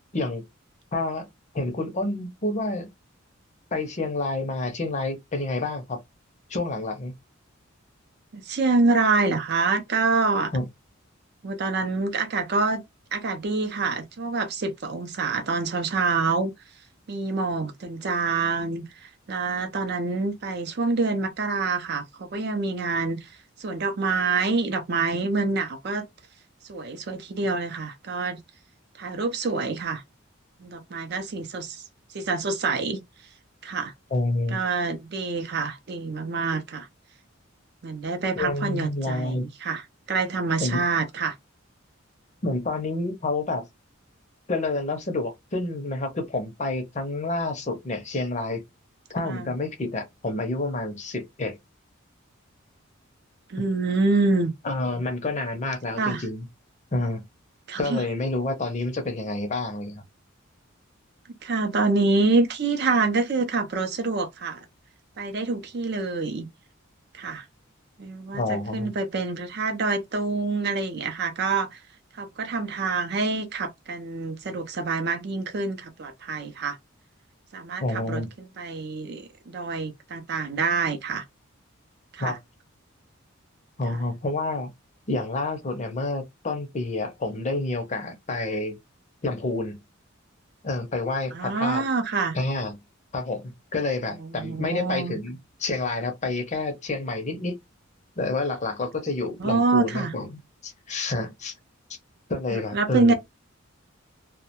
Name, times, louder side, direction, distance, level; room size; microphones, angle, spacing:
voice 1, 0.1-0.4 0.9-1.3 1.5-2.9 3.7-6.0 6.5-7.1 10.5-10.7 34.1-34.6 38.3-39.4 40.6-40.8 42.4-43.6 44.5-48.6 49.1-51.6 54.6-56.5 56.9-57.2 57.8-60.0 68.3-68.9 77.8-78.3 82.2-82.4 83.8-84.7 85.1-88.8 89.2-89.8 90.6-91.8 92.3-92.8 93.1-97.5 98.2-101.5 102.3-103.1, left 2 dB, 35° left, 0.6 m, -28 dB
voice 2, 8.3-10.5 11.4-12.8 13.1-16.5 17.1-23.2 23.6-26.1 26.7-28.4 29.0-30.0 30.6-31.8 32.1-33.0 33.6-33.9 34.5-36.9 37.8-39.8 40.1-41.3 49.2-49.5 53.5-54.5 56.0-56.2 57.7-58.0 61.4-64.6 65.2-66.5 67.1-67.4 68.0-71.8 72.2-76.8 77.5-81.2 82.1-82.4 91.3-92.4 94.1-95.2 99.4-100.1 102.5-103.1, right 3 dB, 55° right, 0.5 m, -26 dB
2.2 x 2.1 x 2.8 m
head